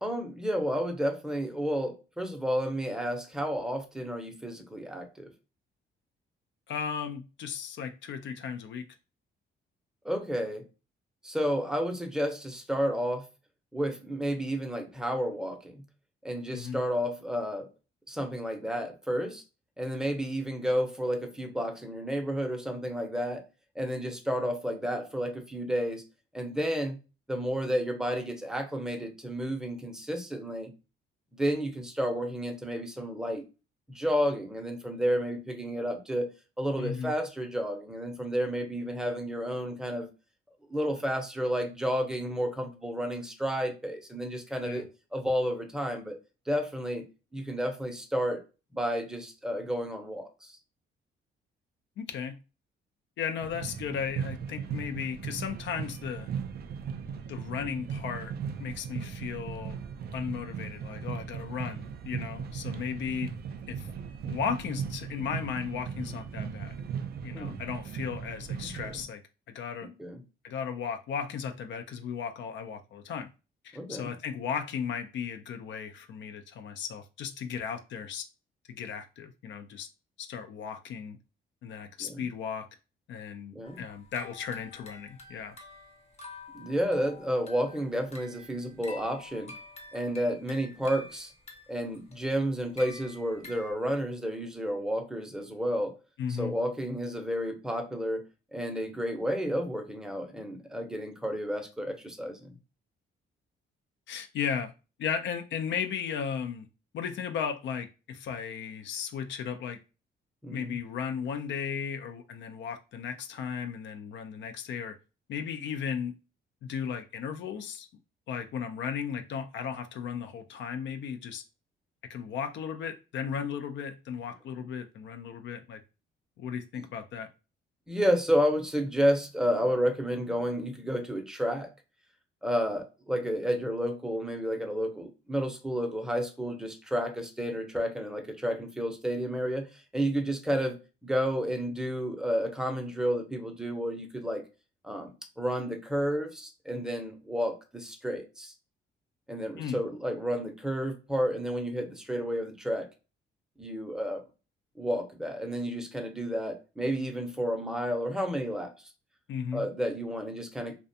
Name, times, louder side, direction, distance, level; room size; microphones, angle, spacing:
voice 1, 0.0-5.3 10.0-10.6 11.2-13.3 13.7-15.8 16.2-17.7 18.1-19.4 19.8-23.4 23.8-26.0 26.3-27.0 27.3-30.7 31.3-33.5 33.9-40.1 40.7-44.9 45.1-46.2 46.5-47.0 47.3-48.4 48.7-50.6 67.3-67.6 68.6-68.7 69.8-70.2 73.7-74.1 82.0-82.2 83.5-83.8 86.5-89.5 89.9-91.3 91.7-96.0 96.3-98.2 98.5-102.6 110.4-110.8 127.9-131.7 132.4-144.4 144.8-148.5 149.3-152.9 153.6-154.2 154.8-158.7 159.5-160.8, equal, 5° right, 0.6 m, -31 dB
voice 2, 6.7-8.9 16.5-16.8 36.8-37.1 44.6-44.9 52.0-52.4 53.2-56.3 57.3-58.3 58.6-59.8 60.1-63.3 63.7-63.9 64.3-66.7 67.2-69.2 69.5-69.9 70.4-73.3 73.6-78.3 78.7-79.9 80.2-81.2 81.6-82.7 83.1-85.5 96.2-96.5 104.1-104.7 105.0-106.7 106.9-109.8 110.5-115.0 115.3-116.1 116.6-117.9 118.3-121.4 122.1-125.8 126.4-127.3 149.6-149.8 159.3-159.7, left 7 dB, 65° left, 0.4 m, -35 dB
sound 1, 53.4-69.0, right 7 dB, 55° right, 0.4 m, -37 dB
sound 2, 83.6-93.7, left 3 dB, 35° left, 0.7 m, -48 dB
2.4 x 2.1 x 2.6 m
cardioid pair, 90°, 20 cm